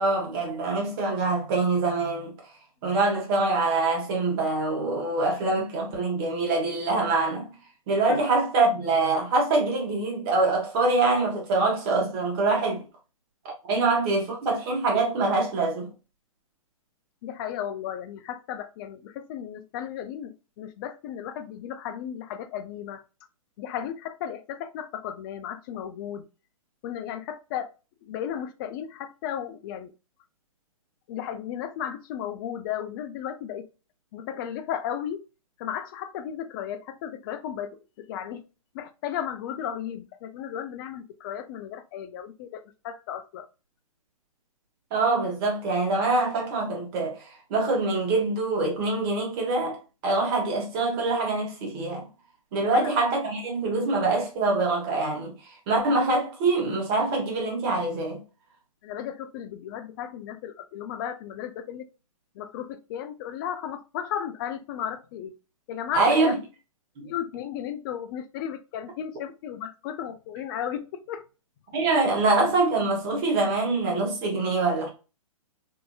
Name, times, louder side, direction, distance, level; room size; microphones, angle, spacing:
voice 1, 0.0-2.3 2.8-7.5 7.9-12.8 13.7-15.9 44.9-49.8 50.0-52.1 52.5-58.2 65.9-66.3 67.0-67.1 71.7-74.9, right 3 dB, 40° right, 1.2 m, -24 dB
voice 2, 17.2-23.0 23.6-26.3 26.8-27.7 28.0-29.9 31.1-33.7 34.1-35.2 35.6-38.4 38.7-43.5 52.6-52.9 58.8-61.9 62.4-65.3 65.7-66.4 67.1-71.2, left 9 dB, 40° left, 0.4 m, -34 dB
2.7 x 2.6 x 2.2 m
hypercardioid pair, 130°, 18 cm